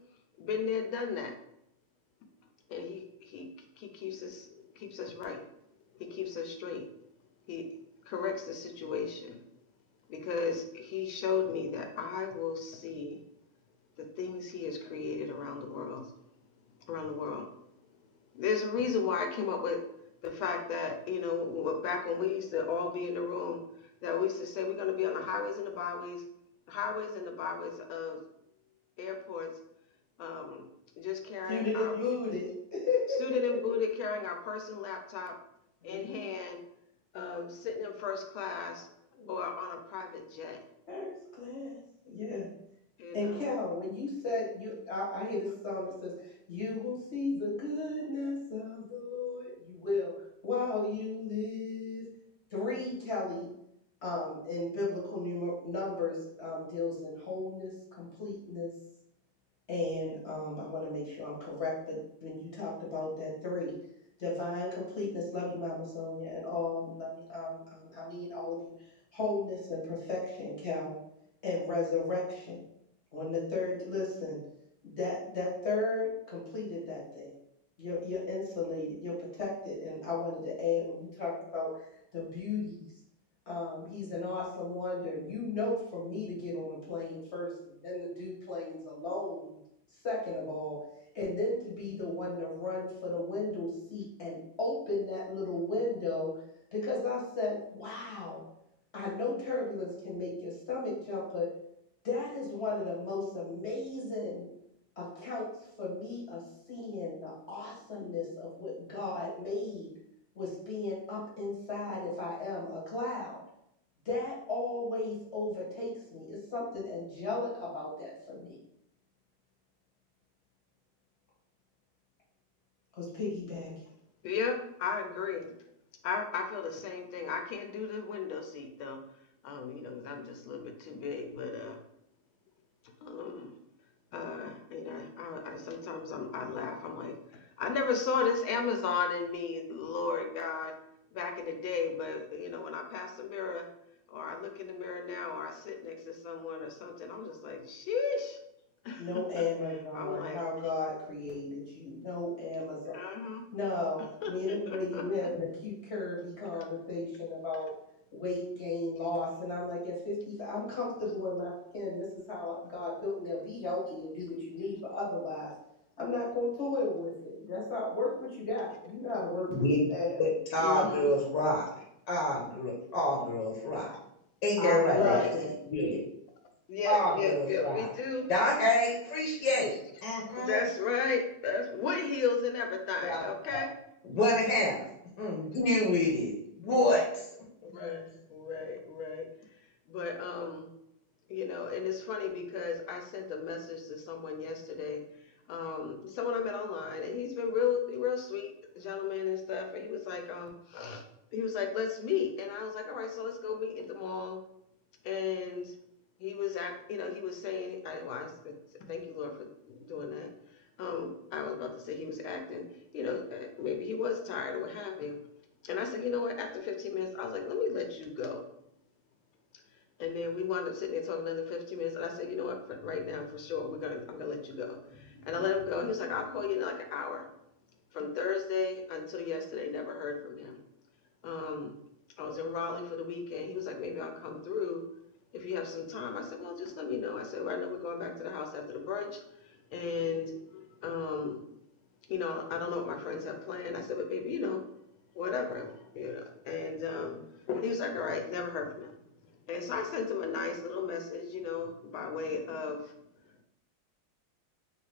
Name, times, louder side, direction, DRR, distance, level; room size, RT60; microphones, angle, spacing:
voice 1, 0.4-1.3 2.7-3.5 3.8-4.5 4.8-5.4 6.0-6.8 7.5-7.6 8.1-9.4 10.1-13.2 14.0-16.0 16.9-17.4 18.3-19.8 20.2-23.6 24.0-26.2 26.7-28.2 29.0-29.5 30.2-30.7 31.0-31.9 33.2-35.3 35.8-36.6 37.1-38.9 39.3-40.6 43.0-43.4 124.2-125.5 126.0-129.0 129.4-131.8 133.0-133.5 134.1-137.1 137.6-140.7 141.1-143.6 144.1-148.4 148.8-149.1 149.3-149.4 149.9-150.4 152.9-153.4 154.2-155.3 156.6-156.7 170.6-171.1 174.9-175.3 176.7-178.3 180.4-183.7 185.8-185.9 186.7-187.0 187.6-189.3 189.9-190.7 191.3-195.0 195.5-201.0 201.3-204.4 205.0-205.7 206.2-208.5 208.9-210.3 210.8-212.6 212.9-215.2 215.6-218.4 220.0-227.2 227.9-230.6 231.2-231.7 232.2-234.8 235.3-239.2 239.7-240.4 240.8-241.4 242.1-244.6 245.2-247.2 247.5-248.9 249.5-252.8, left 6 dB, 85° left, 5 dB, 1.4 m, -35 dB
voice 2, 31.5-33.8 35.8-36.2 39.2-39.3 40.9-42.5 43.1-50.1 50.4-52.0 52.5-53.5 54.0-58.7 59.7-63.7 64.2-68.7 69.1-71.0 71.4-72.6 73.1-74.4 74.8-77.3 77.8-81.7 82.1-82.9 83.5-89.6 90.0-90.8 91.1-96.4 96.7-98.4 98.9-101.5 102.0-104.5 105.0-105.5 105.8-106.4 106.7-109.9 110.3-113.4 114.0-118.6 123.0-123.7 149.0-153.0 153.5-157.7 158.1-165.5 166.0-169.5 169.9-170.2 174.6-175.5, left 3 dB, 40° left, -5 dB, 1.1 m, -35 dB
voice 3, 170.2-171.7 172.1-173.9 174.4-175.3 175.7-176.0 176.8-177.9 178.3-179.8 180.0-180.6 183.0-183.2 183.5-183.6 184.0-184.8 185.2-186.3 186.6-187.2, left 1 dB, 70° left, -1 dB, 1.2 m, -28 dB
3.4 x 2.8 x 3.1 m, 0.76 s
omnidirectional pair, 2.2 m